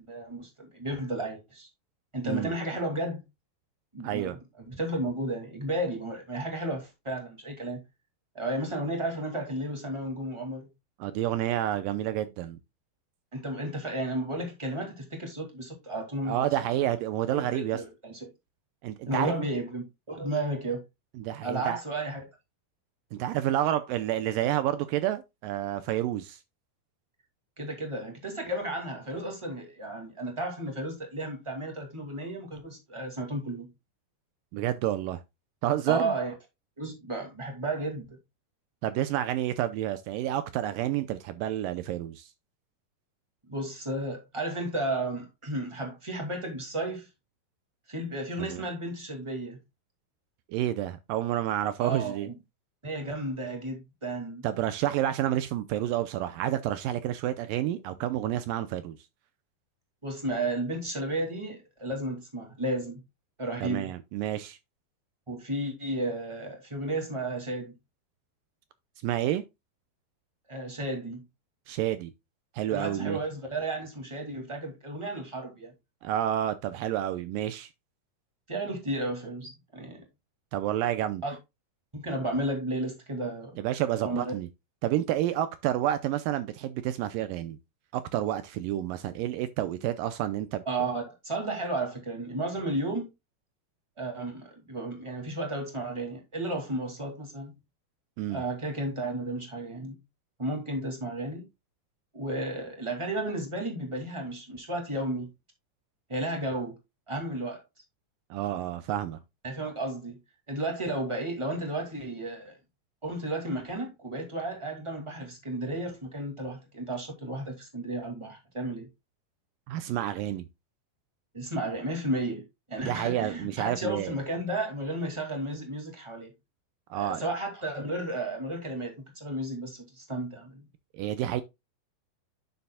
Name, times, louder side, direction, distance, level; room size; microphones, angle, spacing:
voice 1, 0.1-1.7 2.1-3.2 3.9-4.4 4.7-7.8 8.3-10.7 13.3-16.3 16.8-16.9 17.3-18.3 19.1-20.8 21.4-22.2 27.6-33.7 35.9-36.3 36.8-38.2 43.5-47.1 47.9-49.6 51.8-52.3 52.8-54.4 60.0-63.0 63.4-63.9 65.3-67.7 70.5-71.2 72.7-75.7 78.5-80.0 81.2-81.3 81.9-83.6 84.0-84.3 90.6-93.1 94.0-97.5 98.3-100.0 100.4-101.4 102.1-105.3 106.1-106.8 107.1-107.6 109.4-110.2 110.5-112.5 113.0-118.9 121.3-126.3 126.9-130.6, right 1 dB, 15° right, 1.0 m, -33 dB
voice 2, 4.0-4.4 11.0-12.6 16.3-17.8 18.8-19.3 21.2-21.8 23.1-26.4 34.5-35.2 35.6-36.2 38.8-42.3 48.5-48.6 50.5-52.3 54.4-59.0 63.6-64.6 69.0-69.4 71.7-72.1 72.6-73.2 76.0-77.7 80.5-81.2 83.6-84.5 84.8-87.6 87.9-90.6 98.2-98.4 108.3-109.2 119.7-120.4 122.8-124.1 126.9-127.2 130.9-131.4, right 12 dB, 80° right, 2.0 m, -29 dB
9.5 x 6.9 x 2.2 m
omnidirectional pair, 4.5 m